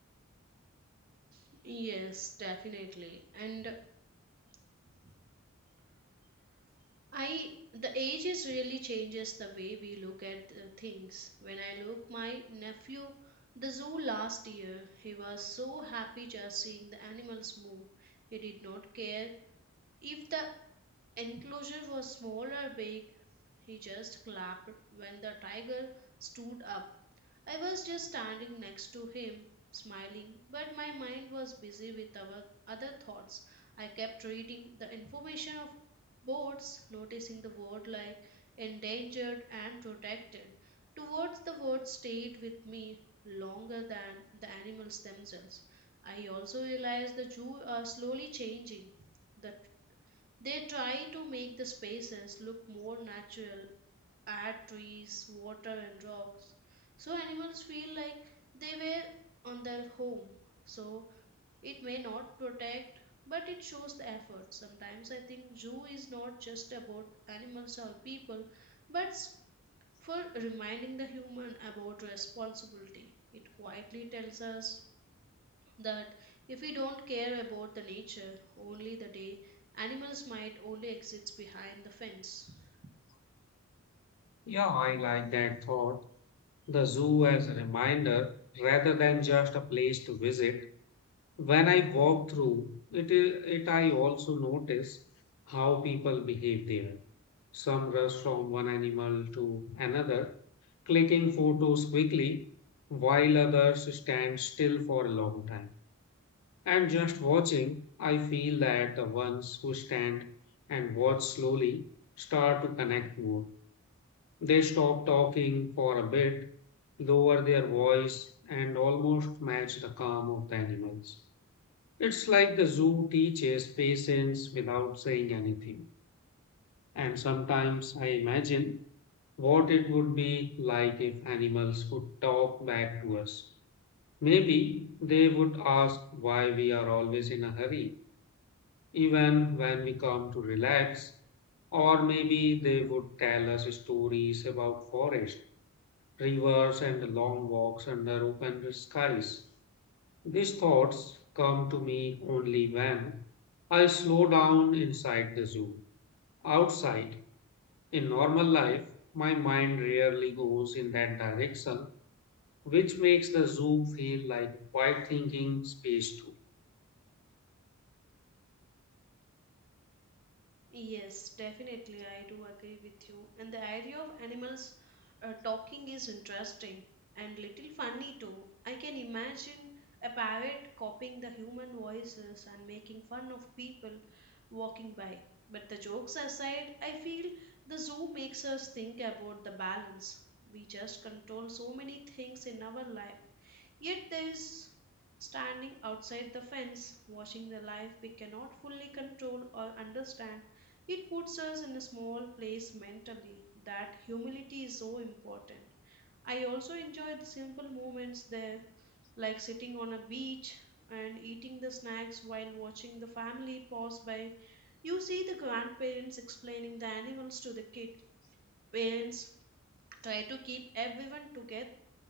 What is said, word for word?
Yes, definitely. And I the ages really changes the way we look at the things. When I look my nephew the zoo last year, he was so happy just seeing the animals move. He did not care if the enclosure was small or big. He just clapped when the tiger stood up. I was just standing next to him, smiling, but my mind was busy with our other thoughts. I kept reading the information of boards, noticing the word like endangered and protected. Towards the word stayed with me longer than the animals themselves. I also realized the zoo are slowly changing. The they try to make the spaces look more natural, add trees, water, and rocks, so animals feel like they were on their home. So it may not protect, but it shows the effort. Sometimes I think zoo is not just about animals or people, but s- for reminding the human about responsibility. It quietly tells us that if we don't care about the nature only the day, animals might only exist behind the fence. Yeah, I like that thought. The zoo as a reminder rather than just a place to visit. When I walk through it, it I also notice how people behave there. Some rush from one animal to another, clicking photos quickly, while others stand still for a long time. And just watching, I feel that the ones who stand and watch slowly start to connect more. They stop talking for a bit, lower their voice, and almost match the calm of the animals. It's like the zoo teaches patience without saying anything. And sometimes I imagine what it would be like if animals could talk back to us. Maybe they would ask why we are always in a hurry, even when we come to relax. Or maybe they would tell us stories about forest, rivers, and the long walks under open skies. These thoughts come to me only when I slow down inside the zoo. Outside, in normal life, my mind rarely goes in that direction, which makes the zoo feel like quiet thinking space too. Yes, definitely, I do agree with you. And the idea of animals uh, talking is interesting and little funny too. I can imagine a parrot copying the human voices and making fun of people walking by. But the jokes aside, I feel the zoo makes us think about the balance. We just control so many things in our life. Yet there is standing outside the fence, watching the life we cannot fully control or understand. It puts us in a small place mentally. That humility is so important. I also enjoy the simple moments there, like sitting on a beach and eating the snacks while watching the family pass by. You see the grandparents explaining the animals to the kid. Parents try to keep everyone together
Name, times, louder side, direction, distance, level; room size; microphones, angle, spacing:
voice 1, 1.3-3.8 7.1-19.3 20.0-20.5 21.2-23.0 23.7-25.9 26.2-26.8 27.5-29.4 29.7-35.7 36.2-43.0 43.2-48.9 49.4-49.5 50.4-53.7 54.3-59.1 59.4-60.3 60.7-61.0 61.6-62.8 63.3-69.3 70.0-74.8 75.8-82.6 170.7-176.8 177.1-179.7 180.0-185.2 185.5-190.2 190.5-193.2 193.4-194.7 195.2-197.9 198.2-208.6 209.2-217.9 218.7-219.3 220.0-221.7, right 3 dB, 45° right, 0.8 m, -42 dB
voice 2, 84.5-86.0 86.7-90.7 91.4-95.0 95.5-97.0 97.5-100.4 100.9-102.4 102.9-105.7 106.7-110.3 110.7-111.8 112.2-113.5 114.4-116.5 117.0-121.2 122.0-125.9 127.0-128.8 129.4-133.5 134.2-137.9 138.9-141.1 141.7-145.4 146.2-149.4 150.2-153.2 153.7-155.8 156.4-157.2 157.9-158.9 159.1-161.9 162.7-166.3, left 7 dB, 80° left, 0.3 m, -29 dB
7.4 x 5.2 x 2.4 m
head